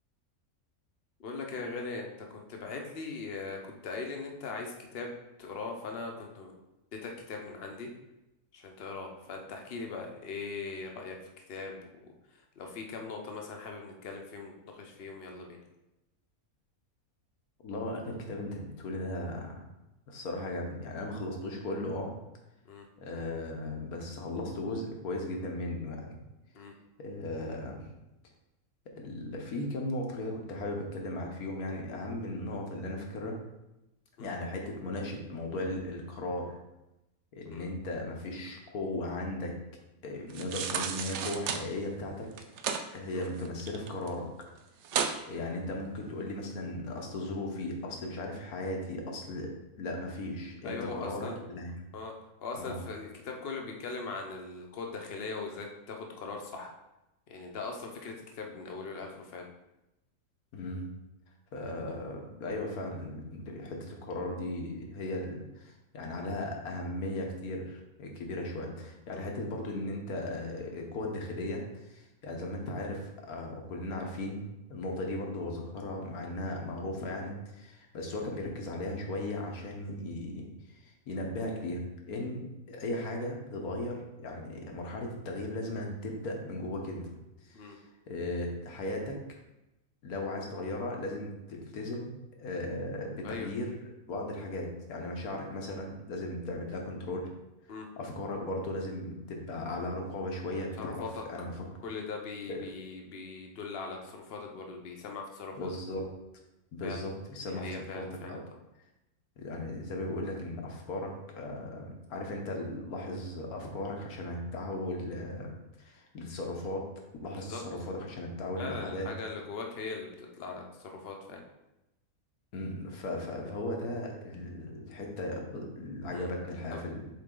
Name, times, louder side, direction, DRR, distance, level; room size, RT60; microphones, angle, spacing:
voice 1, 1.2-5.1 5.4-6.5 6.9-7.9 8.5-11.2 11.5-15.6 22.7-22.8 26.5-26.7 34.2-34.3 37.5-37.6 43.1-43.3 44.9-45.1 50.6-51.4 51.9-52.1 52.4-56.7 57.3-59.5 69.1-69.3 87.5-87.8 93.2-93.5 97.7-97.9 100.8-101.2 101.8-105.7 106.8-107.0 107.4-108.6 117.2-117.6 118.6-121.4 126.1-126.3 126.7-126.8, left 4 dB, 45° left, 2 dB, 1.0 m, -40 dB
voice 2, 17.6-19.6 20.1-22.2 23.0-26.2 27.0-27.9 29.0-33.4 34.2-36.6 37.3-39.5 40.0-42.3 42.9-44.3 45.3-49.5 49.8-51.7 52.5-52.8 60.5-60.9 61.5-87.1 87.4-89.2 90.0-92.1 92.4-93.7 94.1-97.3 98.0-101.0 101.3-101.6 102.5-102.7 105.6-106.0 106.7-108.4 109.4-115.5 115.8-116.9 117.2-119.1 122.5-127.1, left 1 dB, 85° left, 1 dB, 1.6 m, -37 dB
sound 1, 40.3-41.6 42.3-42.8 43.2-44.1 44.4-44.5 44.8-45.2 45.7-45.8, right 7 dB, 65° right, 0.7 m, -33 dB
7.4 x 3.8 x 3.8 m, 0.94 s
omnidirectional pair, 1.5 m